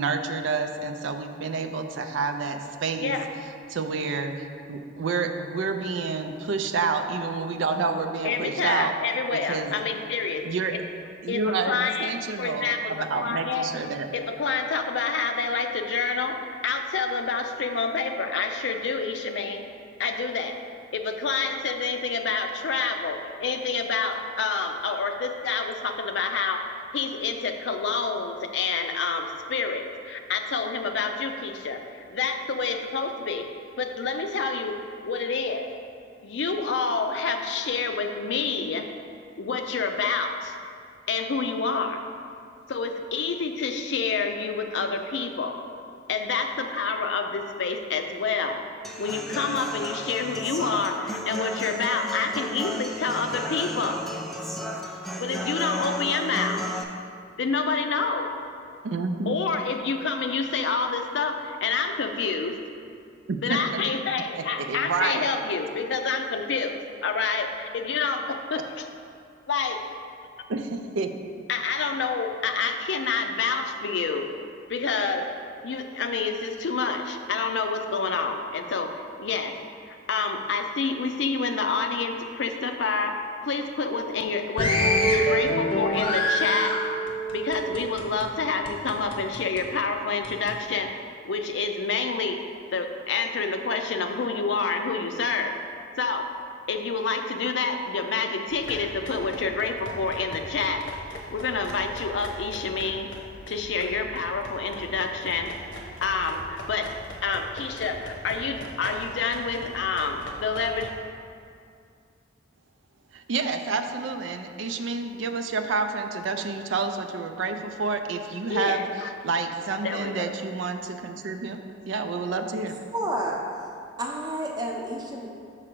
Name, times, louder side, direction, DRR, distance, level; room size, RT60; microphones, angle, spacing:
voice 1, 0.0-3.1 3.7-8.9 9.3-9.7 10.4-10.7 11.2-14.1 58.8-59.3 63.3-63.6 64.3-65.3 70.5-71.1 113.1-118.8 119.2-121.6 121.9-122.8, right 4 dB, 80° right, 6 dB, 0.4 m, -29 dB
voice 2, 8.2-10.5 11.3-11.4 11.7-12.1 12.4-13.7 14.1-19.6 20.0-20.6 20.9-26.6 26.9-33.5 33.8-34.8 35.0-35.7 36.2-38.9 39.4-40.6 41.1-42.0 42.7-45.6 46.1-48.6 49.0-54.0 55.2-56.6 57.4-58.3 59.3-62.6 63.4-68.9 69.5-69.8 71.5-74.3 74.7-75.3 75.6-79.5 79.9-83.1 83.4-84.7 85.1-86.8 87.3-90.9 91.3-92.4 92.7-95.6 96.0-96.3 96.7-100.9 101.3-103.1 103.5-105.5 106.0-106.9 107.2-110.9 118.5-119.1 119.8-120.3, left 4 dB, 65° left, 5 dB, 0.5 m, -28 dB
Human voice / Acoustic guitar, 48.8-56.8, equal, ahead, 0.3 m, -34 dB
sound 1, 84.6-88.3 88.6-89.6 90.2-90.5, equal, 25° left, 0.7 m, -25 dB
sound 2, 98.5-110.9, left 1 dB, 85° left, 0.9 m, -41 dB
voice 3, 122.9-123.4 124.0-125.3, right 1 dB, 20° right, -1 dB, 0.7 m, -30 dB
6.1 x 4.9 x 4.5 m, 2.3 s
head